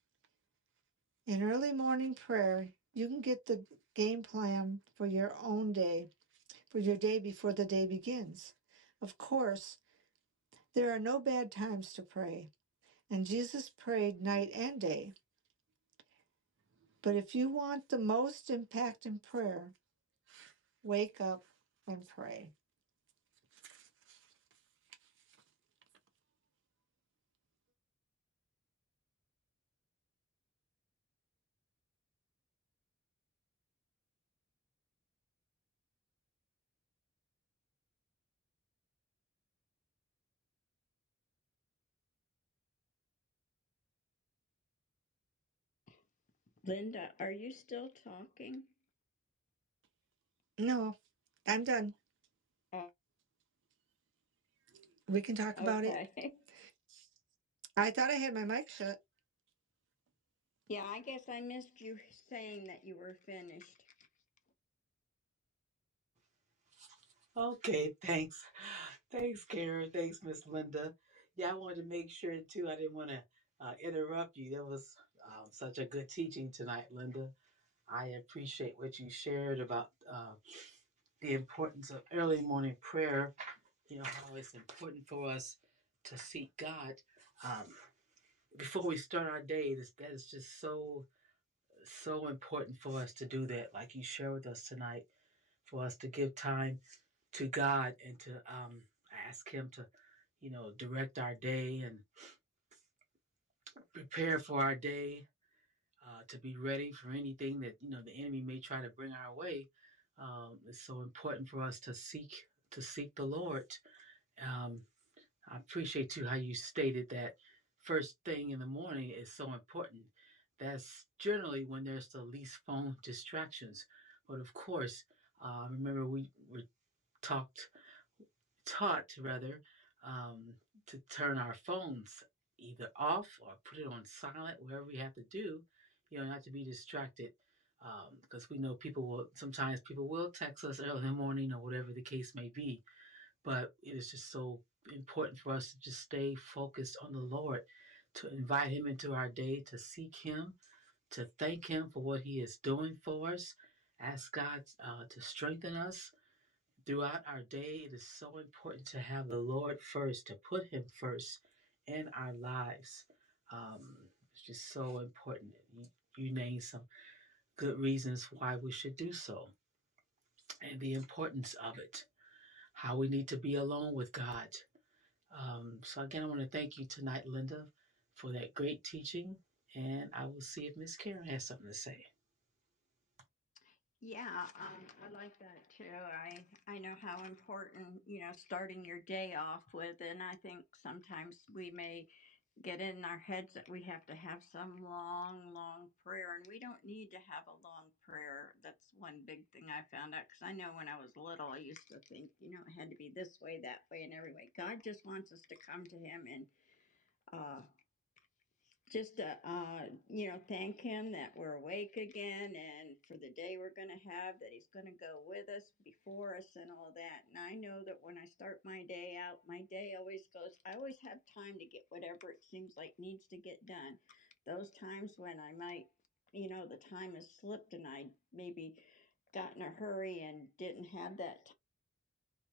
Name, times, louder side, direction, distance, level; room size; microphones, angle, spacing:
voice 1, 1.3-2.7 3.0-3.6 4.0-6.1 6.5-8.5 9.0-9.7 10.7-12.5 13.1-15.1 17.0-19.7 20.3-20.5 20.8-21.4 21.9-22.5 50.6-50.9 51.5-51.9 54.7-55.9 57.8-59.0, right 4 dB, 60° right, 0.4 m, -35 dB
voice 2, 46.6-48.7 52.7-52.9 55.6-56.4 60.7-64.1 183.6-183.7 184.0-206.5 207.3-207.7 208.9-225.9 226.3-231.5, left 3 dB, 40° left, 0.4 m, -46 dB
voice 3, 67.3-73.2 73.6-74.8 75.2-77.3 77.9-80.8 81.2-83.6 83.9-85.5 86.0-86.9 87.4-87.9 88.5-91.0 91.8-95.0 95.7-97.0 97.3-98.8 99.1-99.8 100.4-102.3 103.8-105.2 106.0-109.6 110.2-112.4 112.7-114.8 115.4-117.6 117.8-120.3 120.6-125.0 125.4-126.6 127.2-128.0 128.7-130.5 130.9-132.2 132.6-135.6 136.1-137.3 137.8-144.6 144.8-150.8 151.1-153.7 154.0-156.1 156.9-161.4 161.9-163.0 163.5-164.1 164.3-165.9 166.1-167.2 167.6-169.5 170.5-174.6 175.3-177.7 178.2-179.4 179.7-182.1, right 1 dB, 35° right, 0.9 m, -40 dB
2.2 x 2.2 x 2.7 m
head